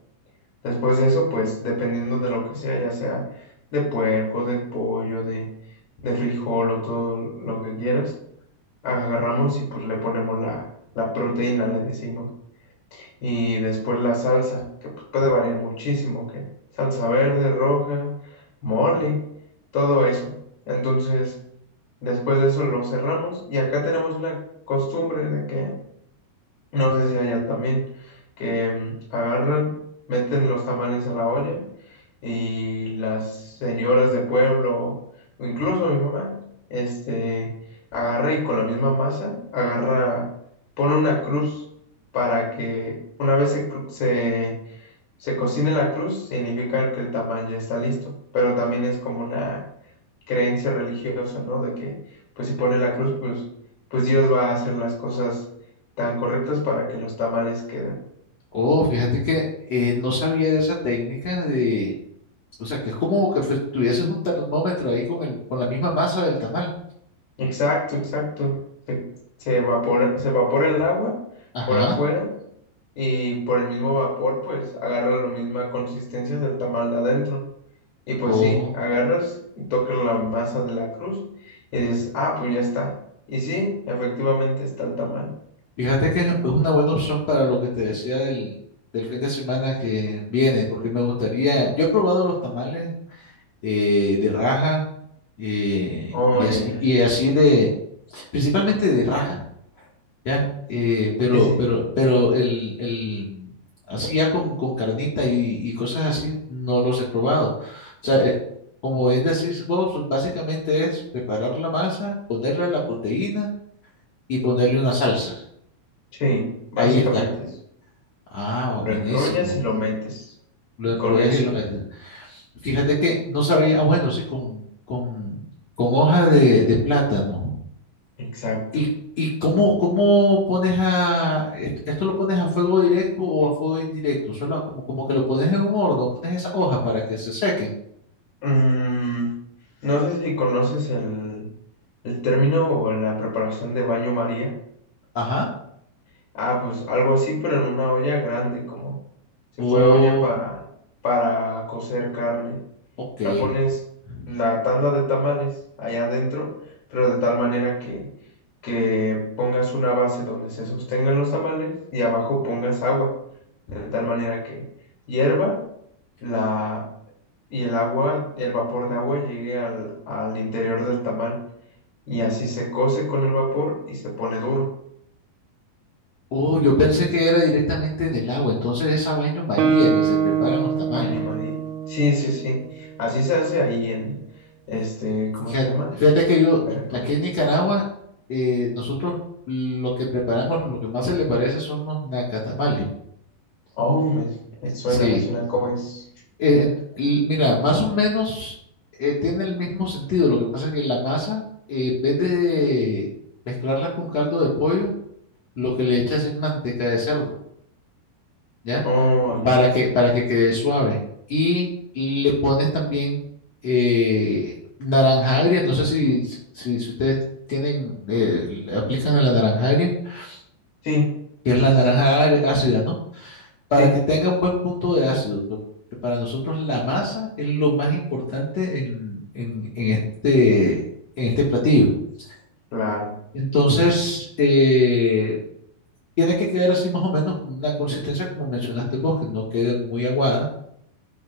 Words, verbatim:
Después de eso, pues dependiendo de lo que sea, ya sea de puerco, de pollo, de, de frijol o todo lo que quieras, agarramos y pues le ponemos la, la proteína, le decimos. Y después la salsa, que pues puede variar muchísimo, que salsa verde, roja, mole, todo eso. Entonces, después de eso lo cerramos y acá tenemos una costumbre de que, no sé si allá también, que mm, agarran, meten los tamales a la olla y las señoras de pueblo, o incluso mi mamá, este, agarra y con la misma masa, agarra, pone una cruz para que una vez se, cru- se, se cocine la cruz, significa que el tamal ya está listo, pero también es como una creencia religiosa, ¿no? De que, pues si pone la cruz, pues, pues Dios va a hacer las cosas tan correctas para que los tamales queden. Oh, fíjate que eh, no sabía de esa técnica de, o sea, que es como que fue- tuvieses un termómetro ahí con el, con la misma masa del tamal. Exacto, exacto. Se, se evapora, se evapora el agua por Ajá. afuera y por el mismo vapor, pues agarra la misma consistencia del tamal de adentro. Y pues sí, Oh, agarras y tocas la masa de la cruz y dices, ah, pues ya está. Y sí, efectivamente está el tamal. fíjate que es una buena opción para lo que te decía del, del fin de semana que viene, porque me gustaría, yo he probado los tamales eh, de raja eh, y Oh, ya, así, y ya. así de, principalmente de raja, ¿ya? Eh, Sí, pero, sí. pero, pero el, el, así ya con, con carnita y, y cosas así, no los he probado. O sea, eh, como es decir vos, básicamente es preparar la masa, ponerle la proteína y ponerle una salsa. Sí, Ahí está. básicamente eso. Ah, Lo enrollas y buenísimo. lo metes. Lo Y con enrollas y eso. lo metes. Fíjate que no sabía, ah, bueno, sí, con, con, con hoja de, de plátano. Exacto. ¿Y, y cómo, cómo pones a, est- esto lo pones a fuego directo o a fuego indirecto? Solo como, como que lo pones en un horno, pones esa hoja para que se sequen. Mm, no sé si conoces el, el término o la preparación de baño María. Ajá. Ah, pues algo así, pero en una olla grande, como si fuera olla O, para, para cocer carne. ok. O sea, pones la tanda de tamales allá adentro, pero de tal manera que, que pongas una base donde se sostengan los tamales y abajo pongas agua, de tal manera que hierva la, y el agua, el vapor de agua llegue al, al interior del tamal y así se cose con el vapor y se pone duro. Oh, yo pensé que era directamente del agua, entonces es a baño María que se preparan los tamales. Baño María. Sí, sí, sí. Así se hace ahí en, este, ¿cómo se Fíjate, llama? fíjate que yo, aquí en Veracruz. Nicaragua, eh, nosotros lo que preparamos, lo que más se le parece son los nacatamales. Oh, me, me suena, me Sí, suena cómo es. Eh, y mira, más o menos eh, tiene el mismo sentido. Lo que pasa es que la masa, eh, en vez de mezclarla con caldo de pollo, lo que le echas es manteca de cerdo, ¿ya? Oh, ya, Para que, ya. para que quede suave. Y le pones también eh, naranja agria. No sé si, si, si ustedes tienen, eh, le aplican a la naranja agria, Sí, que es la sí, sí, sí. naranja agria ácida, ¿no? Para que Sí. tenga un buen punto de ácido. Lo- que Para nosotros la masa es lo más importante en, en- en este, en este platillo. Claro. Entonces, eh, tiene que quedar así más o menos una consistencia como mencionaste vos, que no quede muy aguada,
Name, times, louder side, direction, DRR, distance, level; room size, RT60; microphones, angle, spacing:
voice 1, 0.6-3.5 3.7-5.6 6.0-8.2 8.8-10.7 11.0-12.3 12.9-16.4 16.8-19.2 19.7-20.4 20.7-21.4 22.0-24.4 24.7-25.8 26.7-29.8 30.1-31.7 32.2-35.0 35.4-37.5 37.9-40.3 40.8-41.6 42.1-44.6 45.2-49.6 50.3-52.0 52.4-53.5 53.9-55.5 56.0-58.0 67.4-68.6 68.9-69.1 69.5-71.2 71.6-72.3 73.0-77.4 78.1-83.0 83.3-85.3 96.1-96.8 101.3-101.6 116.2-117.5 118.8-120.2 120.8-121.5 128.2-128.9 138.4-139.4 139.8-141.5 142.0-144.5 146.3-149.0 149.6-150.6 151.0-152.6 153.2-153.8 154.3-156.5 156.9-158.1 158.6-163.1 163.7-164.7 165.1-165.7 166.2-166.9 167.5-171.4 172.1-174.7 180.9-181.6 181.9-184.2 184.7-185.9 186.6-187.1 193.8-194.4 194.6-196.0 208.8-209.5 220.8-221.2 221.6-222.0 223.8-223.9 232.7-233.1, left 1 dB, 70° left, -1 dB, 4.7 m, -23 dB
voice 2, 58.5-61.9 62.6-66.7 71.5-72.0 78.3-78.7 85.8-88.5 88.9-92.9 93.6-94.9 95.4-97.7 98.1-99.4 100.3-103.5 103.9-108.4 108.8-111.0 111.3-113.5 114.3-115.4 116.8-117.3 118.3-119.5 120.8-125.4 125.8-127.5 128.7-128.9 129.2-137.7 145.2-145.5 149.6-150.3 153.2-153.4 154.2-154.3 176.3-181.2 185.5-185.6 185.9-186.6 186.9-187.8 188.3-189.2 189.5-192.9 194.9-195.2 196.4-196.7 197.0-198.5 199.0-201.4 201.7-203.1 203.5-204.9 205.6-207.3 208.6-208.8 209.4-211.0 211.3-213.3 213.6-214.5 214.8-217.1 217.5-220.4 221.5-223.4 223.7-225.6 226.0-230.0 230.2-230.8 231.2-231.9 233.3-235.4 236.2-240.5, left 2 dB, 50° left, -4 dB, 2.5 m, -21 dB
Guitar, 179.6-183.2, right 8 dB, 85° right, 2.7 m, -23 dB
11.5 x 10.5 x 2.5 m, 0.71 s
omnidirectional pair, 4.6 m